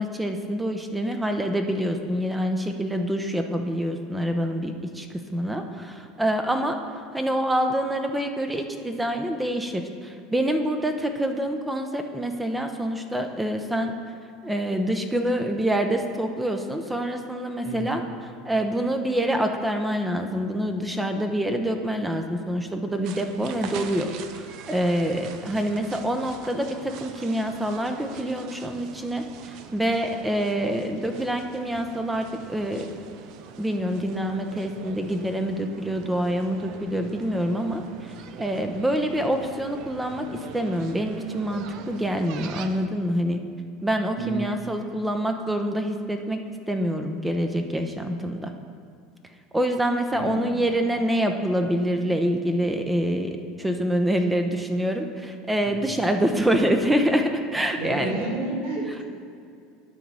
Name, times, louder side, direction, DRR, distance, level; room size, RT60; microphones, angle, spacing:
voice 1, 0.0-5.1 5.3-6.8 7.1-13.9 14.4-18.0 18.4-32.9 33.6-43.4 43.8-46.4 46.7-48.5 49.5-58.3, equal, 10° right, 5 dB, 0.7 m, -26 dB
sound 1, 23.0-42.9, right 7 dB, 60° right, 0.5 m, -43 dB
voice 2, 44.2-44.5 50.1-50.5 55.6-55.8 57.8-59.0, right 2 dB, 75° right, -3 dB, 2.2 m, -31 dB
9.9 x 4.0 x 6.2 m, 2.3 s
hypercardioid pair, 80°, 0 cm